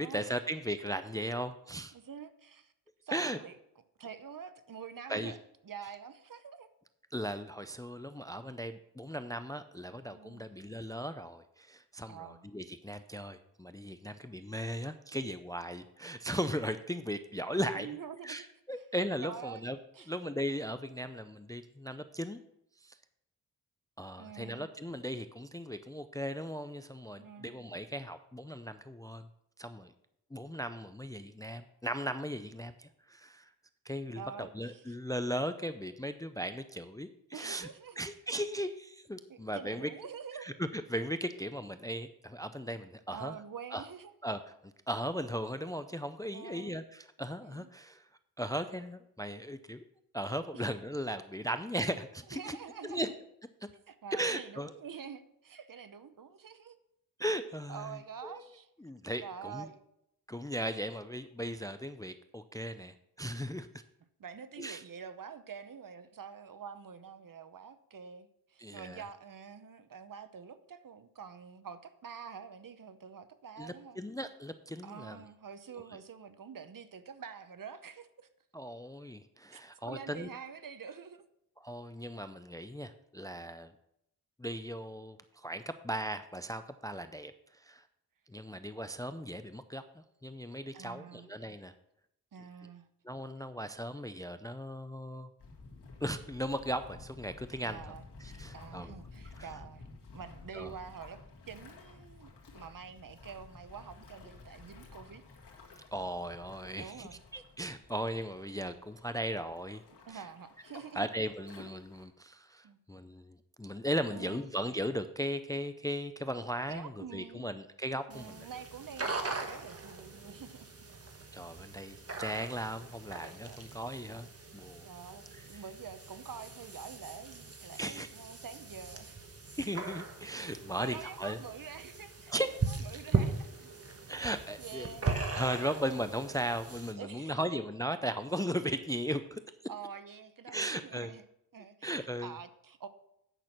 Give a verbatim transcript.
Biết tại sao tiếng Việt lạnh vậy hông? Sao thiệt thiệt luôn á, mười năm Tại vì dài lắm. là hồi xưa lúc mà ở bên đây bốn năm năm á, là bắt đầu cũng đã Ừm. bị lơ lớ rồi, xong rồi Ờ. đi về Việt Nam chơi, mà đi Việt Nam cái bị mê á, cái về hoài, xong rồi tiếng Việt giỏi lại. Ý là lúc Trời mà mình ơi! ở lúc mình đi ở Việt Nam là mình đi năm lớp chín. Ờ, thì năm lớp Ừm. chín mình đi thì cũng tiếng Việt cũng ô kê, đúng hông? Nhưng xong rồi đi Ừm. qua Mỹ cái học bốn năm năm cái quên, xong rồi bốn năm rồi mới về Việt Nam, năm năm mới về Việt Nam chứ. Cái l Trời bắt đầu ơi! lơ lơ lớ cái bị mấy đứa bạn nó chửi. Mà Chim bạn biết muỗng. bạn biết cái kiểu mà mình y ở ở bên đây mình "ờ Ờ, hớ", mình quen. ờ, ờ, "ờ hớ" bình thường thôi, đúng hông? Chứ hổng có ý ý gì Ừm. hết, "ờ hớ, ờ hớ", Ừm. ờ hớ cái nó nói: "Mày, ơ, kiểu, ờ hớ một lần nữa là bị đánh nha." Ờ, cái này Ơ. đúng nha, cái này đúng, đúng. Oh my gosh! Ừm, thiệt Trời cũng ơi! cũng nhờ vậy mà bây bây giờ tiếng Việt ô kê nè. Bạn nói tiếng Việt vậy là quá ô kê, nếu mà sau qua mười năm vậy là quá ô kê. Nhưng mà do Yeah. à há, bạn qua từ lúc chắc cũng còn hồi cấp ba hả? Bạn đi từ từ hồi cấp ba, Lớp đúng hông? chín á, lớp chín Ờ, là hồi xưa hồi xưa mình cũng định đi từ cấp ba mà rớt. Ôi! Xong Ôi, lên mười tính hai mới đi được. Ôi, nhưng mà mình nghĩ nha, là đi vô khoảng cấp ba và sau cấp ba là đẹp, nhưng mà đi qua sớm dễ bị mất gốc lắm, giống như mấy đứa cháu mình À. ở đây nè, À. nó nó qua sớm bây giờ nó nó mất gốc rồi, suốt ngày cứ tiếng Anh thôi. Trời! À, Ừ. trời ơi! Mình đi Ừ. qua hồi lớp chín mà may mẹ kêu may quá hổng cho đi tại dính Covid. Ồi ôi! Đúng rồi. Ôi, nhưng mà bây giờ cũng ở đây rồi. Ở đây mình mình mình mình Ừm. mình mình ý là mình giữ Ừm. vẫn giữ được cái cái cái cái văn Cái hóa gốc, người Việt của ừm, mình, cái gốc của mình ừm, nay cũng đang lạnh quá trời chưa đi luôn. Trời, bên đây chán lắm, hông làm gì hết, hông có gì hết, buồn. Trời ơi! Bữa giờ cũng coi theo dõi lễ lễ Việt Nam sáng giờ. Mở điện Ôi, háo thoại háo bự ra, háo háo bự ra. Yeah. Hên quá bên mình hổng sao, bên mình mình muốn nói gì mình nói tại hổng có người Việt nhiều. Ờ, yeah, cái đó đúng Ừ. nha. Ừ. Ừ. Ờ, ủa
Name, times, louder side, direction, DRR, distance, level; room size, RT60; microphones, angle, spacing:
voice 1, 0.0-1.9 3.1-3.4 5.1-5.3 7.1-17.9 18.2-19.8 20.1-22.4 22.8-23.0 24.0-29.3 29.6-29.9 30.3-33.5 33.9-37.7 38.0-39.9 40.4-43.3 43.7-43.9 44.2-48.0 48.4-49.8 50.1-52.6 52.8-53.1 54.1-54.7 57.2-58.4 58.8-59.7 60.3-63.7 64.6-64.8 68.6-69.0 73.6-75.2 78.5-80.3 81.6-83.7 84.4-87.3 87.6-87.8 88.3-91.7 93.0-95.3 96.0-97.9 98.2-98.9 99.4-99.5 100.5-100.7 105.9-109.8 110.1-110.3 111.0-118.5 121.3-124.9 127.8-128.1 129.6-131.4 132.3-132.5 134.1-139.4 140.5-141.1 141.8-142.3, equal, 10° left, 11 dB, 0.4 m, -37 dB
voice 2, 1.9-2.7 3.0-3.6 4.0-5.4 5.6-6.7 10.1-10.5 12.1-12.5 17.7-18.5 18.7-18.8 19.2-19.6 19.9-20.1 24.2-24.6 27.2-27.5 34.1-35.0 37.3-38.1 39.3-40.5 43.1-44.1 46.3-46.8 47.4-47.7 50.5-50.6 51.5-51.6 52.3-53.1 53.9-56.8 57.7-58.7 59.2-59.8 64.2-74.0 74.8-78.3 79.5-81.3 90.7-91.3 92.3-92.9 97.6-99.8 100.1-101.2 101.5-105.2 106.8-107.2 110.1-111.1 112.6-112.8 114.1-114.5 116.7-117.5 118.1-120.9 123.4-123.8 124.8-129.3 130.8-133.7 134.6-135.4 137.0-137.5 139.7-141.2 141.5-142.9, right 7 dB, 55° right, 12 dB, 0.8 m, -47 dB
sound 1, 95.4-112.0, left 3 dB, 90° left, 2.0 m, -53 dB
sound 2, 118.1-136.9, right 4 dB, 40° right, 1.3 m, -39 dB
9.2 x 6.0 x 5.8 m, 0.80 s
wide cardioid pair, 85°, 39 cm